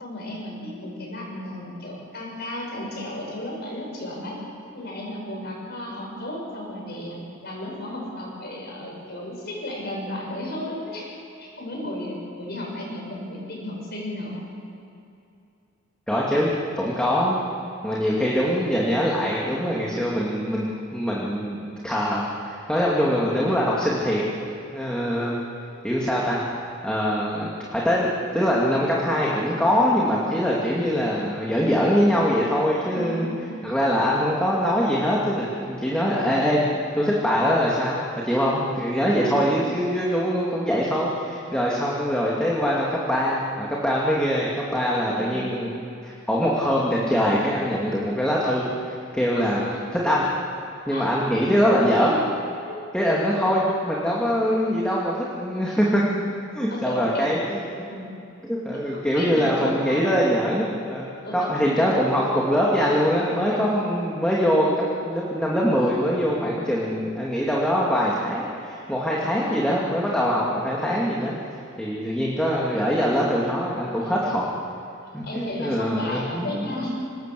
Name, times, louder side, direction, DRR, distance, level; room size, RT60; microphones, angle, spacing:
voice 1, 0.0-4.4 4.7-11.1 11.4-14.4 32.9-33.5 39.0-39.6 45.1-45.6 49.3-49.8 50.9-51.1 52.6-52.8 56.7-57.3 57.9-58.1 58.7-60.0 61.2-62.2 63.1-63.7 69.2-69.8 74.0-74.1 75.2-76.9, left 1 dB, 50° left, -2 dB, 7.7 m, -34 dB
voice 2, 16.1-16.5 16.7-17.4 17.8-20.7 20.9-24.2 24.7-25.4 25.8-26.4 26.8-33.3 33.6-36.6 36.9-45.7 46.0-48.7 49.1-49.6 49.9-50.2 50.9-52.2 52.9-56.2 56.5-57.9 58.4-64.7 65.0-71.3 71.8-74.5 75.1-77.2, equal, 5° left, -5 dB, 2.6 m, -23 dB
26.0 x 19.5 x 7.9 m, 2.6 s
head